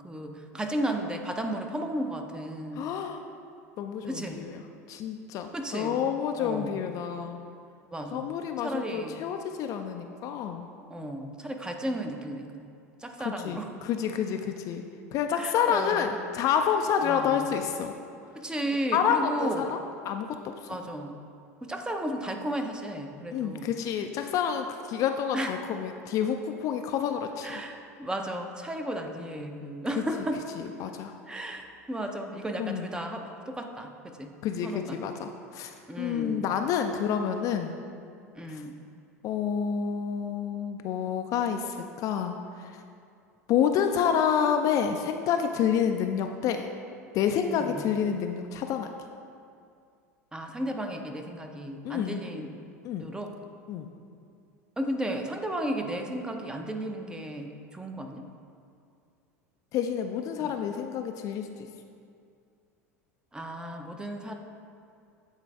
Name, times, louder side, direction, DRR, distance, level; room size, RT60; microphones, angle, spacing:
voice 1, 0.0-2.9 4.0-4.4 5.5-6.0 6.4-6.7 7.9-8.3 8.6-9.2 10.9-12.7 13.0-13.7 15.4-16.1 17.0-17.4 18.3-19.7 20.7-21.2 21.6-23.7 25.3-25.5 27.4-27.7 28.0-30.4 31.3-34.3 34.6-35.0 35.9-36.4 38.3-38.8 47.4-47.8 50.3-52.5 53.0-53.3 54.8-58.2 60.4-60.5 63.3-64.3, right 1 dB, 10° right, 4 dB, 0.6 m, -34 dB
voice 2, 2.7-3.2 3.8-7.4 8.1-10.7 13.2-14.8 15.1-18.0 18.9-19.8 20.0-20.8 23.3-27.6 30.0-30.1 30.6-31.1 32.6-32.9 34.4-37.8 38.5-38.6 39.2-42.8 43.5-46.7 47.1-48.9 51.8-52.2 52.8-53.1 53.7-53.9 59.7-61.7, left 8 dB, 40° left, 6 dB, 0.3 m, -29 dB
8.1 x 4.0 x 3.4 m, 2.4 s
figure-of-eight pair, 80°, 9 cm